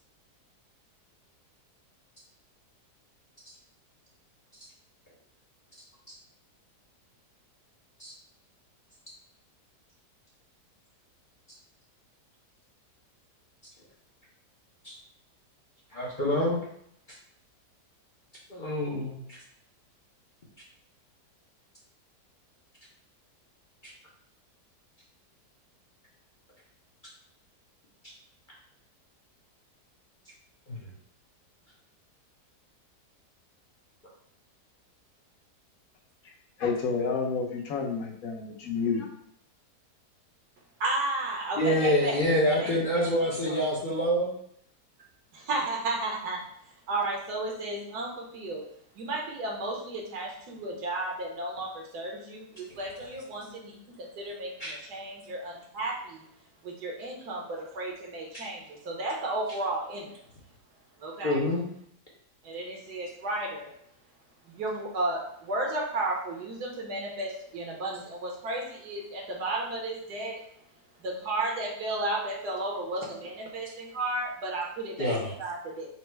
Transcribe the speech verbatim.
Absalom? Oh. Hey, Joey, I don't know if you're trying to mic down, but you muted. Ah, okay. Yeah, yeah, I think that's what I said. Y'all still on? All right, so it says unfulfilled. You might be emotionally attached to a job that no longer serves you. Reflect on your wants and needs and consider making a change. You're unhappy with your income but afraid to make changes. So that's the overall image. Okay? Mm-hmm. And then it says writer. Your uh, words are powerful. Use them to manifest in abundance. And what's crazy is at the bottom of this deck, the card that fell out, that fell over, was a manifesting card, but I put it back yeah. inside the deck.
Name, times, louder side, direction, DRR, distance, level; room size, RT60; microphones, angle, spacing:
voice 1, 15.9-16.6 18.5-19.4 23.8-23.9 30.7-30.8 41.6-44.3 54.6-54.7 61.2-61.6 75.0-75.3, equal, 45° left, -5 dB, 0.6 m, -26 dB
voice 2, 36.6-39.1, left 5 dB, 65° left, 1 dB, 1.1 m, -30 dB
voice 3, 40.8-42.2 42.6-42.7 43.2-43.6 45.5-46.4 46.9-48.6 49.0-51.7 51.9-52.4 52.8-53.4 54.2-54.5 54.9-55.9 56.8-57.4 57.7-58.6 58.9-60.0 61.0-61.4 62.5-63.7 64.6-65.2 65.5-70.3 71.0-75.1 75.4-75.9, right 2 dB, 75° right, -1 dB, 1.5 m, -33 dB
4.3 x 2.1 x 4.5 m, 0.69 s
omnidirectional pair, 1.8 m